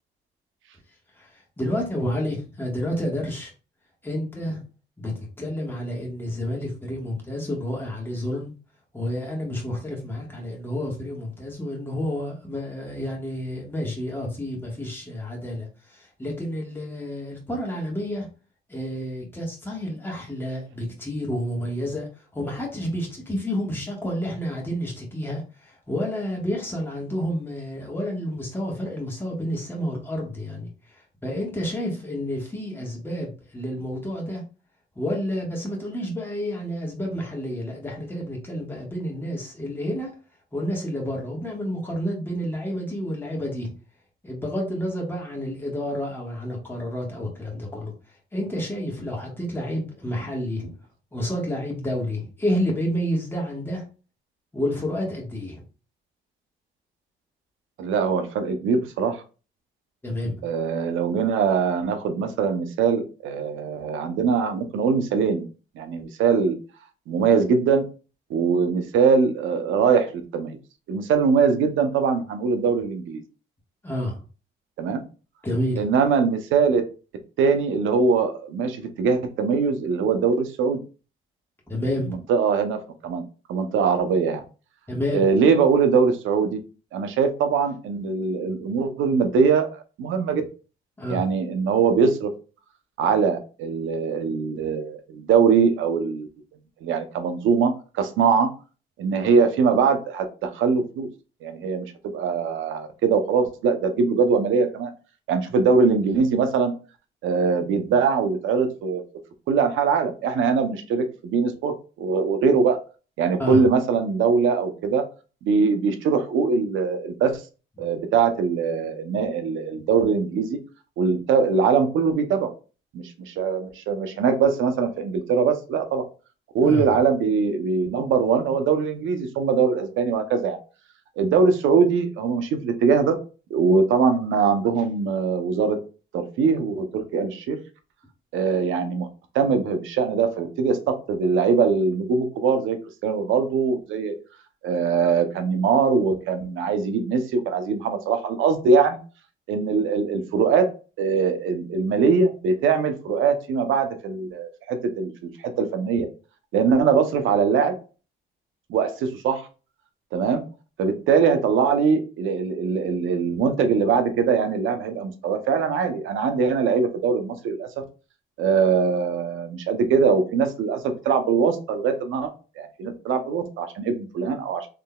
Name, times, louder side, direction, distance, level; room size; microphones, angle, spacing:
voice 1, 1.2-3.5 4.0-4.6 5.0-5.1 5.4-8.5 8.9-18.3 18.7-22.1 22.3-34.4 34.9-40.1 40.5-43.7 44.2-47.9 48.3-50.7 51.1-53.8 54.5-55.6 60.0-60.3 73.8-74.2 75.4-75.8 81.7-82.2 84.9-85.2 91.0-91.2 113.4-113.6 126.6-126.9, equal, 10° left, 1.4 m, -29 dB
voice 2, 57.8-59.2 60.4-65.5 65.8-66.6 67.1-67.8 68.3-70.6 70.9-73.2 74.8-75.0 75.8-76.8 77.4-80.8 82.1-83.2 83.5-84.4 85.1-86.6 86.9-90.4 91.1-92.3 93.0-96.3 96.8-98.5 99.0-101.1 101.4-101.9 102.1-104.9 105.3-106.7 107.2-109.0 109.5-112.8 113.2-115.0 115.4-117.4 117.8-120.6 121.0-122.5 122.9-126.0 126.5-130.6 131.2-133.2 133.5-135.8 136.1-137.6 138.3-139.1 139.3-142.8 143.0-144.1 144.6-149.0 149.5-150.7 151.0-156.1 156.5-157.7 158.7-159.4 160.1-160.5 160.8-167.7 168.4-172.3 172.6-174.7, right 5 dB, 80° right, 0.7 m, -22 dB
3.7 x 3.2 x 2.3 m
cardioid pair, 90°, 20 cm